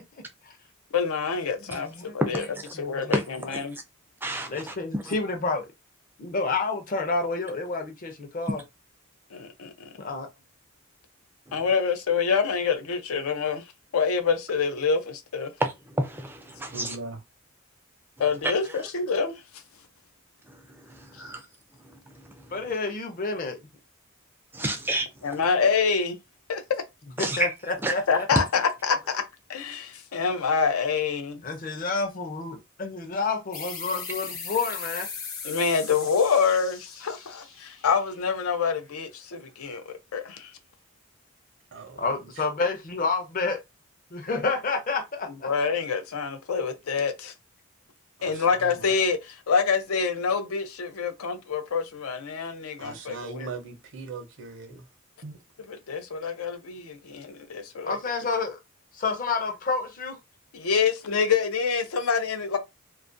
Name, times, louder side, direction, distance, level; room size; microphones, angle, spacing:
voice 1, 0.9-2.4 2.8-3.8 9.3-9.9 11.5-13.6 13.9-15.5 18.2-19.4 25.2-26.2 26.5-26.8 28.1-29.2 29.5-31.4 35.4-39.8 40.1-40.5 45.4-47.3 48.2-53.5 55.7-58.0 60.5-62.6, left 5 dB, 90° left, 0.5 m, -26 dB
voice 2, 1.7-2.1 2.8-3.1 4.5-5.6 6.2-8.6 10.0-10.3 22.5-23.6 27.2-28.3 31.4-35.1 42.0-43.6 44.1-45.5 57.8-58.6 58.9-60.2, left 3 dB, 40° left, 0.5 m, -29 dB
voice 3, 2.3-2.7 3.1-3.2 3.5-3.8 4.2-5.2 8.5-8.6 15.6-17.0 18.4-18.8 20.9-21.4 21.8-22.5 24.5-25.1 27.2-27.5 27.8-27.9, right 1 dB, 10° right, 0.3 m, -30 dB
voice 4, 16.7-17.2 41.7-42.0 48.2-48.8 52.8-54.8 55.2-55.4, right 3 dB, 60° right, 0.6 m, -39 dB
sound 1, 33.5-38.8, left 5 dB, 70° left, 0.9 m, -39 dB
2.3 x 2.1 x 2.5 m
head